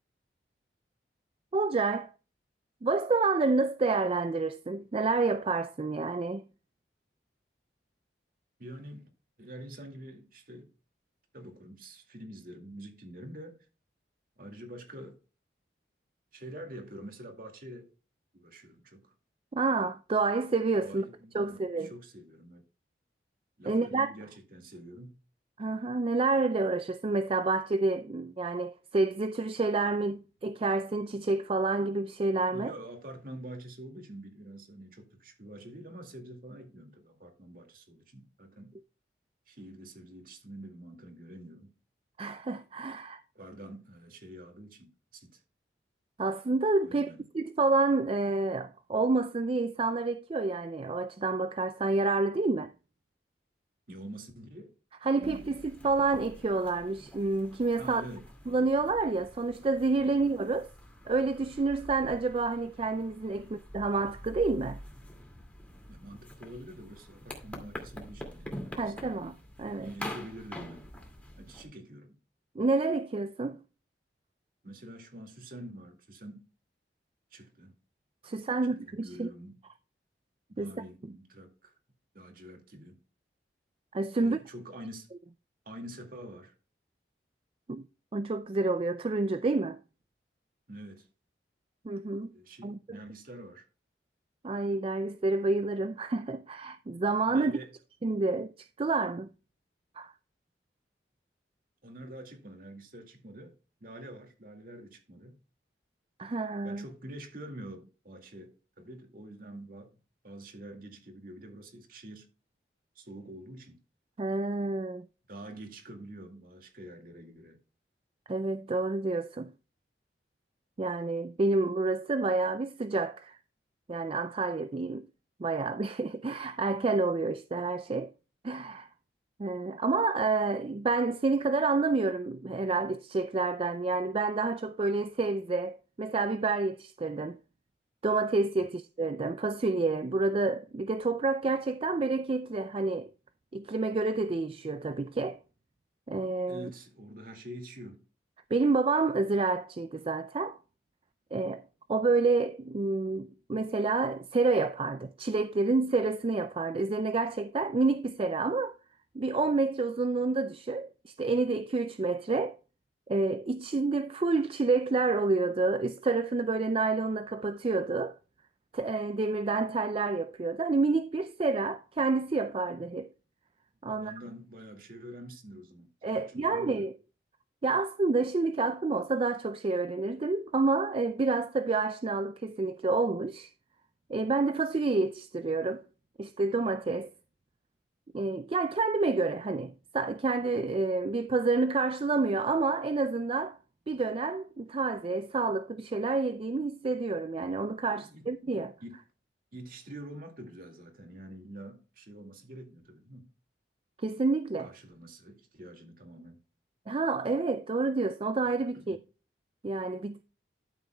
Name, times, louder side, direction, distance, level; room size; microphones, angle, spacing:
voice 1, 1.5-2.1 2.8-6.4 19.5-21.0 21.3-21.9 23.7-24.1 25.6-32.7 42.2-43.2 46.2-47.1 47.3-52.7 55.0-55.6 55.8-58.0 58.5-60.7 61.1-64.8 68.7-69.9 72.6-73.6 78.2-79.3 80.6-80.7 83.9-84.4 87.7-87.8 88.1-89.8 91.9-92.3 92.6-92.8 94.4-97.5 98.0-98.5 98.8-99.3 100.0-100.1 106.2-106.8 114.2-115.1 118.3-119.5 120.8-123.4 123.9-125.1 125.4-128.1 128.4-128.9 129.4-137.4 138.0-143.1 143.5-145.4 146.1-146.7 148.5-150.6 151.3-151.6 151.9-158.7 159.1-162.6 163.1-168.2 168.7-173.1 173.8-174.1 176.0-176.9 177.6-183.5 184.1-185.8 186.2-187.1 188.1-193.6 193.9-198.7 204.0-204.7 206.9-209.0 209.6-210.2, right 3 dB, 30° right, 0.4 m, -29 dB
voice 2, 8.6-9.1 9.4-10.7 11.3-13.6 14.4-15.2 16.3-17.9 18.3-19.1 20.8-22.6 23.6-25.2 32.5-38.7 39.5-41.7 43.3-45.4 46.8-47.2 53.9-54.7 55.1-55.5 57.8-58.3 60.0-60.2 63.3-63.5 65.9-69.1 69.8-70.9 71.4-72.2 74.6-76.5 77.3-77.8 78.5-79.6 80.6-81.7 82.1-83.0 84.1-85.1 85.7-86.5 90.7-91.1 92.3-93.7 97.3-97.7 101.8-103.5 103.8-105.4 106.6-110.0 110.2-112.3 113.0-113.8 115.3-117.6 138.6-138.7 146.5-148.0 173.9-176.8 197.9-198.2 198.8-198.9 199.5-203.3 204.6-206.4 208.7-209.0, right 1 dB, 50° right, 2.2 m, -46 dB
sound 1, 55.2-71.6, left 1 dB, 10° left, 2.2 m, -46 dB
12.5 x 7.1 x 2.2 m
head